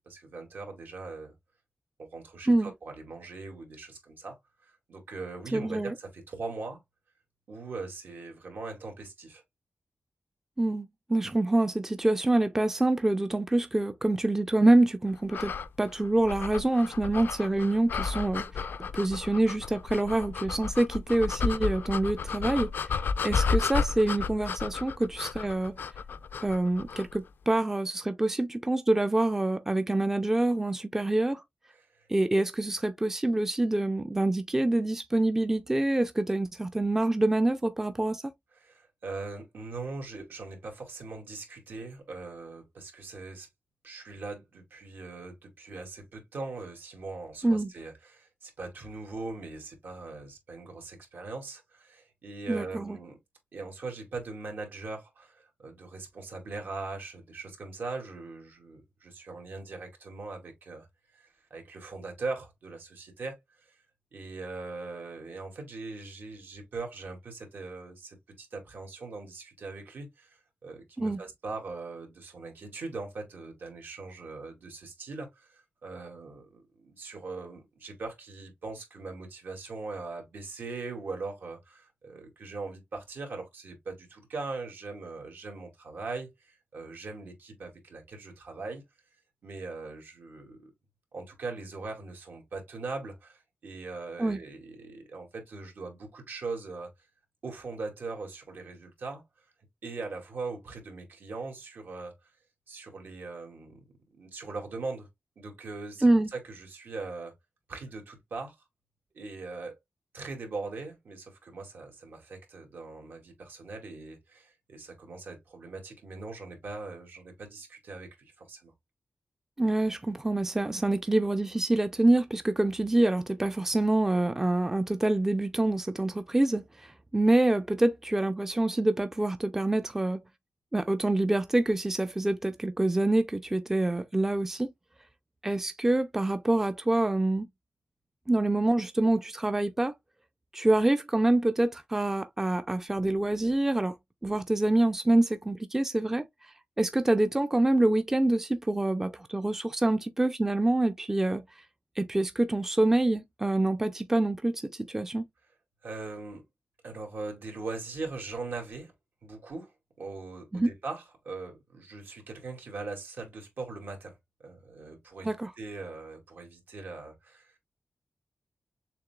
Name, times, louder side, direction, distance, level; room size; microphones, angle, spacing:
voice 1, 0.1-1.3 2.0-6.8 7.5-9.4 31.7-32.1 38.5-43.5 43.8-53.2 53.5-60.9 61.1-63.8 64.1-88.8 89.4-90.7 91.1-97.1 97.4-99.2 99.8-102.3 102.7-103.8 104.2-105.1 105.4-107.3 107.7-108.6 109.1-109.8 110.1-118.7 155.8-156.4 156.8-158.9 159.2-167.6, right 3 dB, 70° right, 2.2 m, -40 dB
voice 2, 5.5-5.9 10.6-22.9 23.2-25.8 26.4-31.4 32.1-38.3 47.4-47.7 52.5-53.0 71.0-71.2 94.2-94.4 106.0-106.3 119.6-130.2 130.7-134.7 135.4-137.5 138.3-139.9 140.5-144.0 144.2-146.2 146.8-151.4 152.0-155.3 160.5-160.7 165.2-165.5, right 2 dB, 10° right, 0.4 m, -26 dB
sound 1, 15.3-27.2, left 5 dB, 80° left, 0.4 m, -32 dB
6.7 x 3.1 x 2.2 m
wide cardioid pair, 165°, 3 cm